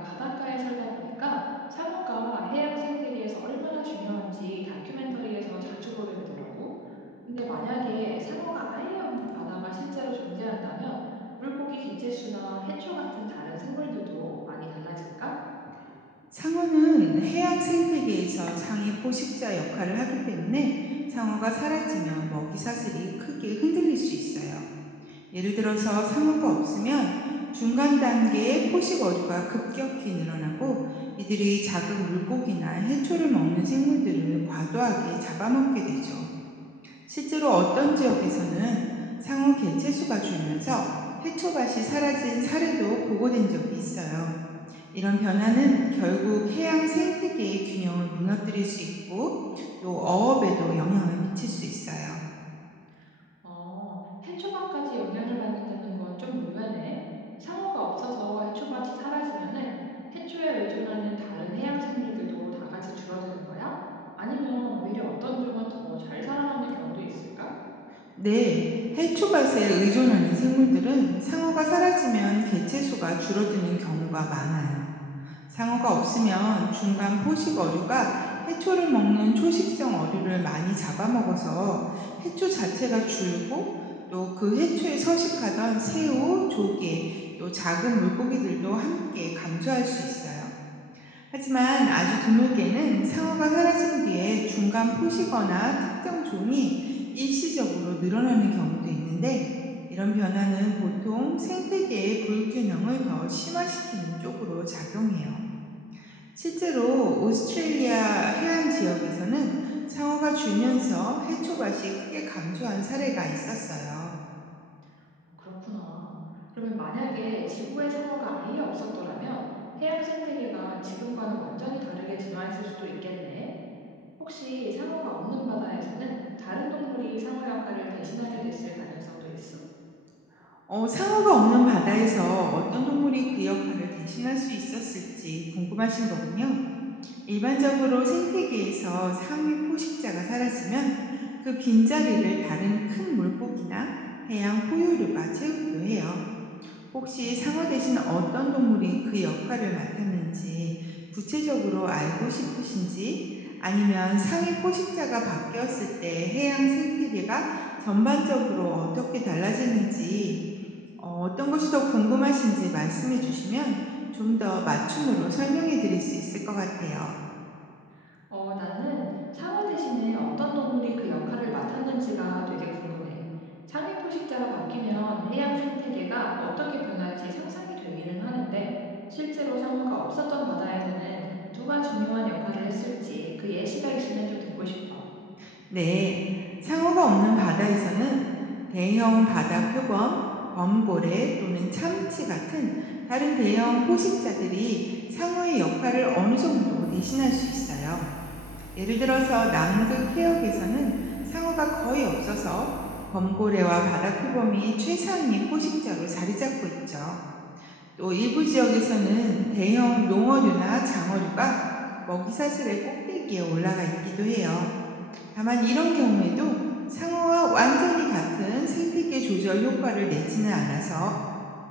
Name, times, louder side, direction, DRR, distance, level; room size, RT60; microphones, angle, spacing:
voice 1, 0.0-1.4 1.7-6.7 7.3-11.0 11.4-15.3 25.9-26.1 45.1-45.8 53.4-57.0 57.4-59.7 60.1-63.7 64.2-67.5 75.7-76.3 100.3-101.0 115.4-116.2 116.6-119.4 119.8-123.5 124.2-129.6 147.2-147.8 168.3-169.1 169.3-173.2 173.7-178.7 179.1-181.3 181.5-185.0 199.1-199.6, right 1 dB, 65° right, -3 dB, 2.3 m, -32 dB
voice 2, 16.3-24.7 25.1-36.3 36.8-38.9 39.2-40.9 41.2-44.3 44.7-52.3 68.2-74.9 75.2-83.7 84.1-90.5 91.0-99.4 99.9-105.4 105.9-114.1 130.7-136.6 137.0-143.9 144.3-146.2 146.6-160.4 161.0-163.8 164.2-167.1 185.4-188.3 188.7-190.2 190.5-198.1 198.8-202.7 203.1-207.2 207.6-211.6 212.1-214.7 215.3-216.6 216.9-221.1, equal, 10° right, -2 dB, 0.7 m, -25 dB
Engine, 196.8-203.1, equal, 15° left, 2.6 m, -42 dB
9.1 x 7.1 x 7.2 m, 2.5 s
head